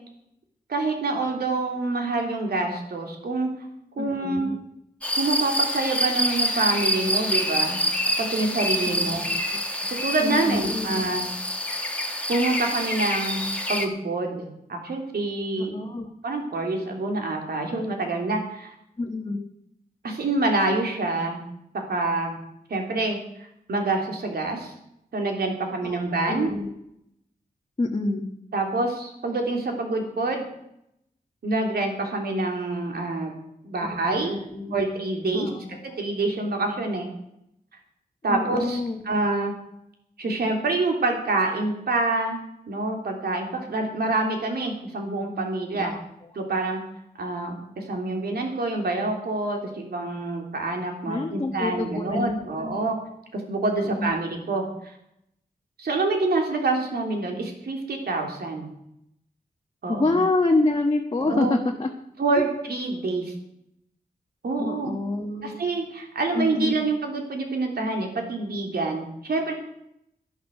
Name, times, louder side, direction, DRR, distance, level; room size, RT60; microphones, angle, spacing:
voice 1, 0.7-3.5 4.0-4.5 5.1-7.8 8.2-9.3 9.8-11.2 12.3-13.4 13.7-15.7 16.2-18.7 20.0-21.4 21.7-22.4 22.7-23.2 23.7-24.7 25.1-26.5 28.5-30.4 31.4-33.4 33.6-34.4 34.7-35.5 36.0-37.1 38.2-39.5 40.2-42.4 42.7-45.9 46.3-46.8 47.2-53.0 53.3-54.9 55.8-58.7 59.8-60.1 61.2-61.6 62.2-63.3 64.4-65.0 65.4-69.5, right 2 dB, 80° right, 2 dB, 3.3 m, -26 dB
voice 2, 4.0-4.5 8.7-9.6 10.2-11.1 15.6-16.1 19.0-19.4 25.8-26.0 26.3-26.7 27.8-28.3 34.1-34.8 35.3-36.0 38.3-39.0 45.7-46.0 51.1-52.3 52.6-52.8 53.9-54.1 59.9-61.9 64.6-65.6 66.3-66.9, left 2 dB, 30° left, 2 dB, 1.2 m, -27 dB
sound 1, 5.0-13.9, equal, 10° left, 1.7 m, -26 dB
12.0 x 11.0 x 6.4 m, 0.78 s
wide cardioid pair, 150°, 16 cm